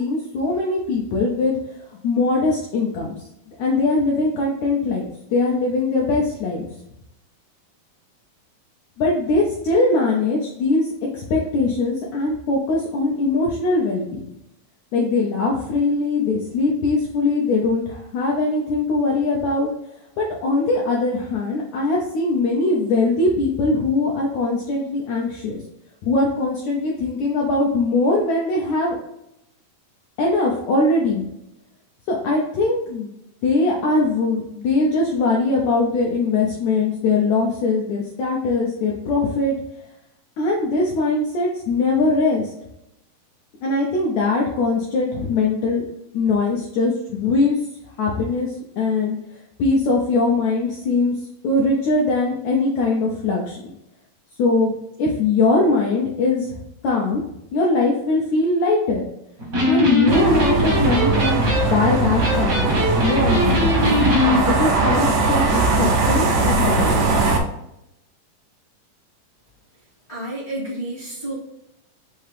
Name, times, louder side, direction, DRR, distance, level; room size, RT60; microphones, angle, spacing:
voice 1, 0.0-1.6 2.0-3.2 3.6-6.7 9.0-10.9 11.1-14.2 14.9-19.7 20.2-25.6 26.0-29.0 30.2-31.2 32.1-33.1 33.4-39.6 40.4-42.5 43.6-45.8 46.1-47.6 48.0-49.2 49.6-51.1 51.4-53.8 54.4-54.7 55.0-56.6 56.8-57.2 57.5-59.0 59.7-64.1 64.5-67.0, left 3 dB, 75° left, -2 dB, 1.7 m, -21 dB
Electric guitar, 59.4-64.4, equal, 50° right, 1.1 m, -21 dB
sound 1, 60.1-67.4, right 3 dB, 80° right, 1.7 m, -20 dB
voice 2, 70.1-71.3, right 1 dB, 30° left, -9 dB, 1.0 m, -30 dB
5.6 x 2.8 x 3.3 m, 0.82 s
omnidirectional pair, 4.1 m